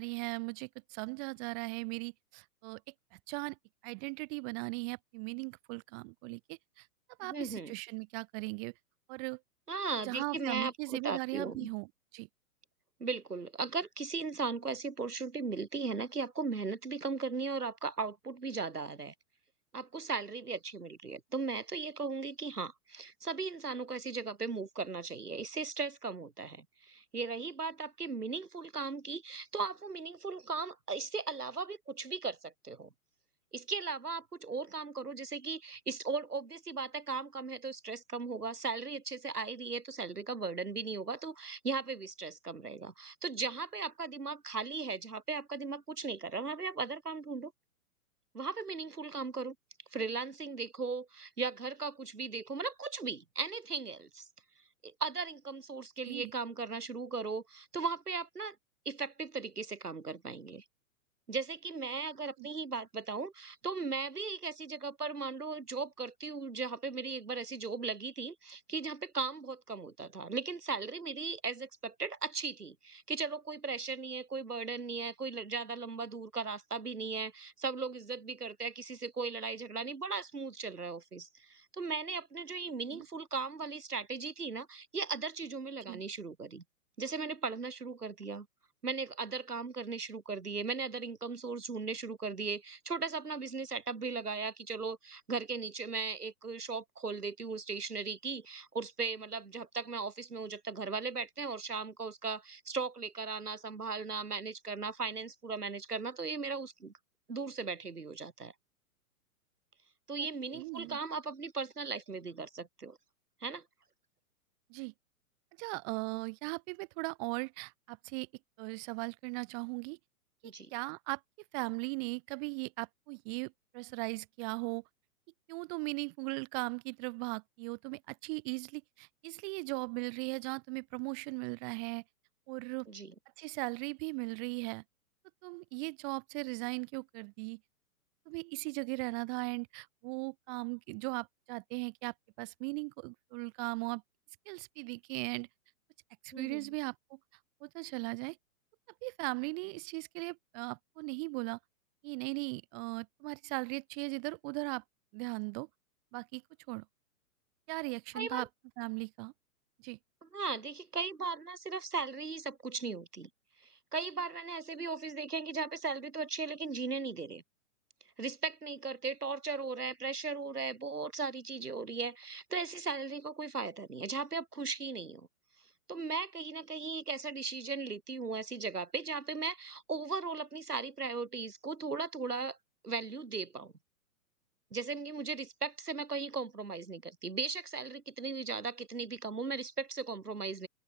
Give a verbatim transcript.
रही है, मुझे कुछ समझा जा रहा है, मेरी अ, एक पहचान, एक आइडेंटिटी बनानी है अपनी मीनिंगफुल काम को लेके, तब आप हुँ, इस हुँ। सिचुएशन में क्या करेंगे? और हाँ, जहाँ देखिए मैं फैमिली की आपको बताती ज़िम्मेदारियाँ हूँ। भी हों? जी। बिल्कुल, अगर किसी इंसान को ऐसी अपॉर्च्युनिटी मिलती है ना कि आपको मेहनत भी कम करनी है और आपका आउटपुट भी ज़्यादा आ रहा है, आपको सैलरी भी अच्छी मिल रही है, तो मैं तो ये कहूँगी कि हाँ, सभी इंसानों को ऐसी जगह पे मूव करना चाहिए, इससे स्ट्रेस कम होता है। ये रही बात आपके मीनिंगफुल काम की, तो आप वो मीनिंगफुल काम इससे अलावा भी कुछ भी कर सकते हो। इसके अलावा आप कुछ और काम करो, जैसे कि इस और ऑब्वियस सी बात है, काम कम है तो स्ट्रेस कम होगा, सैलरी अच्छे से आ ही रही है तो सैलरी का बर्डन भी नहीं होगा, तो यहाँ पे भी स्ट्रेस कम रहेगा। तो जहाँ पे आपका दिमाग खाली है, जहाँ पे आपका दिमाग कुछ नहीं कर रहा, वहाँ पे आप अदर काम ढूँढो, वहाँ पे मीनिंगफुल काम करो। फ्रीलांसिंग देखो या घर का कुछ भी देखो, मतलब कुछ भी, anything else. Other income source के लिए काम करना शुरू करो, तो वहाँ पे आप ना इफेक्टिव तरीके से काम कर पाएँगे। जैसे कि मैं अगर अपनी ही बात बताऊं, तो मैं भी एक ऐसी जगह पर मान लो जॉब करती हूँ, जहाँ पे मेरी एक बार ऐसी जॉब लगी थी कि जहाँ पे काम बहुत कम होता था, लेकिन सैलरी मेरी एज एक्सपेक्टेड अच्छी थी, कि चलो कोई प्रेशर नहीं है, कोई बर्डन नहीं है, कोई ल- ज्यादा लंबा दूर का रास्ता भी नहीं है, सब लोग इज्जत भी करते हैं, किसी से कोई लड़ाई झगड़ा नहीं, बड़ा स्मूथ चल रहा है ऑफिस। तो मैंने अपने जो ये जी, मीनिंगफुल काम वाली स्ट्रैटेजी थी ना, ये अदर चीजों में जी, लगानी शुरू करी। जैसे मैंने पढ़ना शुरू कर दिया, मैंने अदर काम करने शुरू कर दिए, मैंने अदर इनकम सोर्स ढूँढने शुरू कर दिए। छोटा-सा अपना बिज़नेस सेटअप भी लगाया कि चलो घर के नीचे मैं एक शॉप खोल देती हूँ स्टेशनरी की, उसपे मतलब जब तक मैं ऑफिस में हूँ, जब तक घर वाले बैठते हैं, और शाम को उसका स्टॉक लेकर आना, सँभालना, मैनेज करना, फाइनेंस पूरा मैनेज करना, तो ये मेरा उस दूर से बैठे भी हो जाता है। तो ये ओके। मीनिंगफुल काम आप अपनी पर्सनल लाइफ में भी कर सकते हो, है ना? जी। अच्छा, अ, यहाँ पे मैं थोड़ा और आपसे एक अ, सवाल करना चाहूँगी कि जी। क्या आपकी फैमिली ने कभी ये आपको ये प्रेशराइज़ किया हो कि क्यों तुम मीनिंगफुल काम की तरफ भागती हो? तुम्हें अच्छी ईज़िली ईज़िली ये जॉब मिल रही है जहाँ तुम्हें प्रमोशन मिल रहा है और जी। अच्छी सैलरी भी मिल रही है। तो तुम ये जॉब से रिज़ाइन क्यों कर दी? तुम्हें इसी जगह रहना था एंड वो काम की जो आप चाहते हैं कि आपके पास मीनिंगफुल काम हो, आप स्किल्स भी दिखें एंड कुछ हुँ, एक्सपीरियंस हुँ। भी आपको होता चला जाए, तो कभी फैमिली ने इस चीज़ के लिए अ, आपको नहीं बोला कि नहीं नहीं अ, तुम्हारी सैलरी अच्छी है जिधर उधर आप ध्यान दो, बाकी को छोड़ो? क्या रिएक्शन कई था बार आपकी फैमिली का? जी। हाँ, देखिए कई बार ना सिर्फ सैलरी ही सब कुछ नहीं होती। कई बार मैंने ऐसे भी ऑफिस देखे हैं कि जहाँ पे सैलरी तो अच्छी है लेकिन जीने नहीं दे रहे, रिस्पेक्ट नहीं करते, टॉर्चर हो रहा है, प्रेशर हो रहा है, बहुत सारी चीजें हो रही है। तो ऐसी सैलरी का कोई फायदा नहीं है जहाँ पे आप खुश ही नहीं हो। तो मैं कहीं न कहीं एक ऐसा डिसीजन लेती हूँ ऐसी जगह पे जहाँ पे मैं ओवरऑल अपनी सारी प्रायोरिटीज़ को थोड़ा-थोड़ा वैल्यू दे पाऊँ। जैसे कि मुझे रिस्पेक्ट से मैं कहीं कॉम्प्रोमाइज़ नहीं करती। बेशक सैलरी कितनी भी ज़्यादा, कितनी भी कम हो, मैं रिस्पेक्ट से कॉम्प्रोमाइज़ नहीं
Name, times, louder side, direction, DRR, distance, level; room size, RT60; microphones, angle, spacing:
voice 1, 0.0-2.8 3.1-3.6 3.8-6.9 7.2-8.7 9.1-9.4 10.0-12.3 56.0-56.3 62.4-62.5 82.9-83.0 85.9-86.0 110.2-111.0 114.7-114.9 115.6-118.3 118.6-120.0 120.7-121.2 121.5-124.8 125.5-132.0 132.5-132.9 133.4-134.8 135.4-137.6 138.3-144.0 144.5-145.5 146.2-147.2 147.6-148.4 149.0-151.6 152.0-154.8 155.1-155.7 156.1-156.4 156.7-156.8 157.7-158.5 158.8-159.3 159.8-160.0, right 39 dB, 25° right, 1.1 m, -38 dB
voice 2, 7.2-7.7 9.7-11.7 13.0-19.1 19.7-32.9 33.5-47.5 48.3-49.6 49.9-54.3 54.8-58.6 58.9-60.6 61.3-86.6 87.0-88.5 88.8-106.9 107.3-108.5 110.1-113.0 113.4-113.6 120.4-120.7 132.9-133.1 146.3-146.7 158.1-158.5 160.3-163.3 163.7-167.4 168.2-175.3 175.9-182.6 182.8-183.7 184.7-190.7, right 4 dB, 80° right, 3.6 m, -37 dB
open air
figure-of-eight pair, 120°, 45 cm